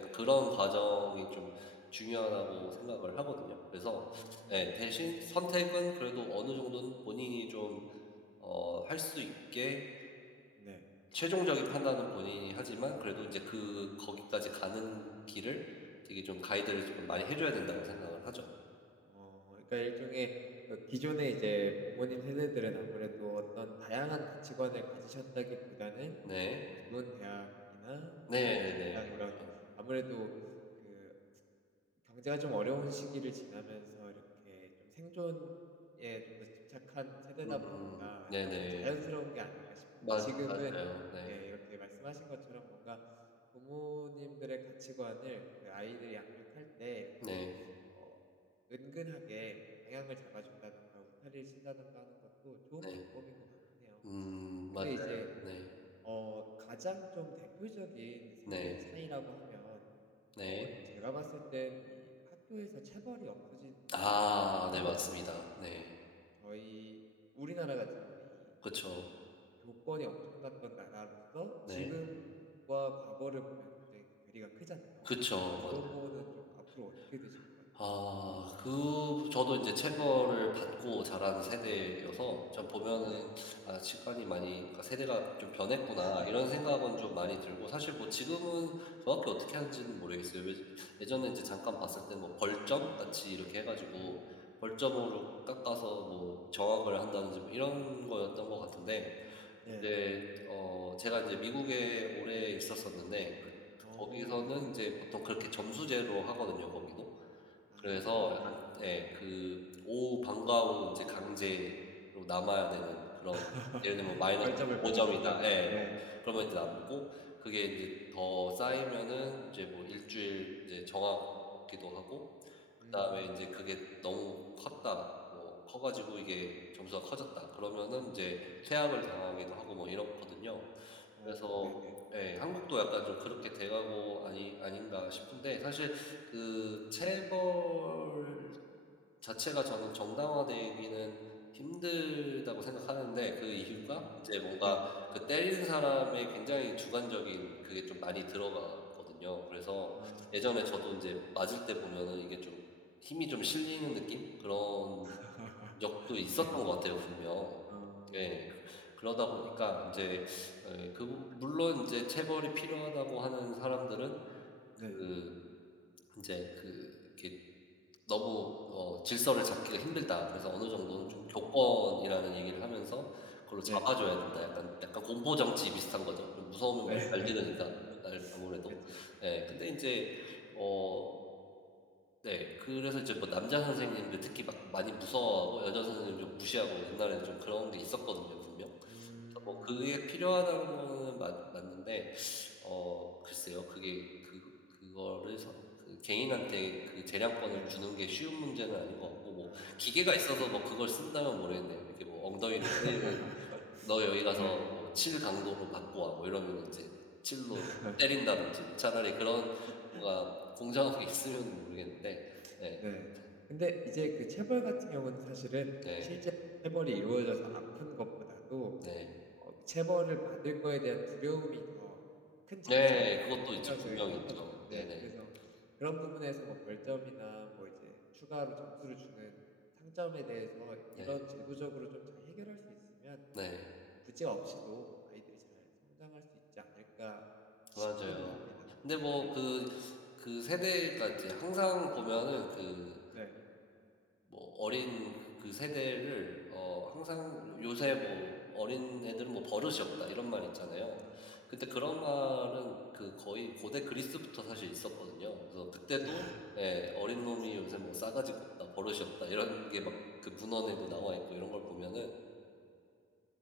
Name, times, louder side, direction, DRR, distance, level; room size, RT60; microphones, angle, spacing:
voice 1, 0.0-8.0 8.4-10.1 11.1-15.8 16.1-18.5 26.3-26.6 28.3-29.0 29.4-29.5 37.4-38.0 38.3-38.9 40.0-41.3 47.2-47.5 52.8-53.0 54.0-55.6 58.5-58.7 60.4-60.7 63.9-65.9 68.6-69.1 71.7-71.9 75.0-75.8 77.0-77.1 77.7-99.5 99.8-103.5 104.0-106.9 107.3-107.4 107.8-109.6 109.8-111.7 112.1-113.5 113.8-114.5 114.8-121.2 121.7-122.6 122.9-125.1 125.3-131.7 132.1-138.6 139.2-141.2 141.5-148.8 149.1-152.6 153.0-155.1 155.8-157.6 158.1-164.5 164.9-165.3 166.2-167.3 168.1-177.7 178.0-181.3 182.2-189.1 189.4-194.5 194.8-195.5 195.9-203.5 203.8-206.9 207.2-207.7 208.0-210.3 210.5-212.8 215.8-216.1 218.8-219.1 222.7-225.0 231.0-231.2 233.3-233.7 237.8-238.4 238.8-243.0 244.3-256.3 256.6-258.3 258.7-259.9 260.2-262.1, left 2 dB, 30° left, 4 dB, 0.8 m, -38 dB
voice 2, 4.1-4.6 10.6-10.8 19.1-20.3 20.7-26.2 26.9-28.6 28.9-29.4 29.8-30.3 30.8-31.1 32.1-34.1 34.4-35.5 36.0-37.6 38.0-39.5 40.2-40.8 41.3-43.0 43.5-47.4 47.9-48.2 48.7-49.6 49.8-52.1 52.4-53.4 53.8-54.0 54.7-55.3 56.0-58.3 58.6-59.8 60.4-60.7 61.0-62.1 62.5-63.8 64.8-64.9 65.8-65.9 66.4-67.0 67.3-68.5 69.6-72.4 72.7-74.0 74.3-75.1 75.6-77.3 83.1-83.3 86.0-86.3 87.0-87.1 91.1-91.2 93.8-94.4 99.6-99.9 103.8-104.5 107.7-108.5 113.3-115.4 115.7-115.9 122.8-123.3 131.2-131.9 143.9-144.8 150.0-150.3 155.0-155.7 156.0-156.2 157.7-158.3 164.8-165.0 171.0-171.6 173.6-173.8 176.9-177.4 178.2-178.4 178.9-179.0 188.9-189.7 197.5-197.7 199.4-200.2 202.6-203.9 204.4-204.7 207.5-208.0 209.9-210.0 212.4-213.1 213.5-215.7 216.0-216.3 216.6-218.7 219.4-222.0 222.5-223.0 223.3-224.3 224.6-225.3 225.8-229.4 229.8-232.6 233.0-233.2 234.1-235.2 235.5-236.2 236.6-237.2 237.7-238.5 239.2-239.3 243.1-243.3 250.8-251.4 256.0-256.4 261.9-262.1, right 1 dB, 35° right, 5 dB, 0.8 m, -43 dB
11.0 x 7.8 x 8.9 m, 2.3 s
head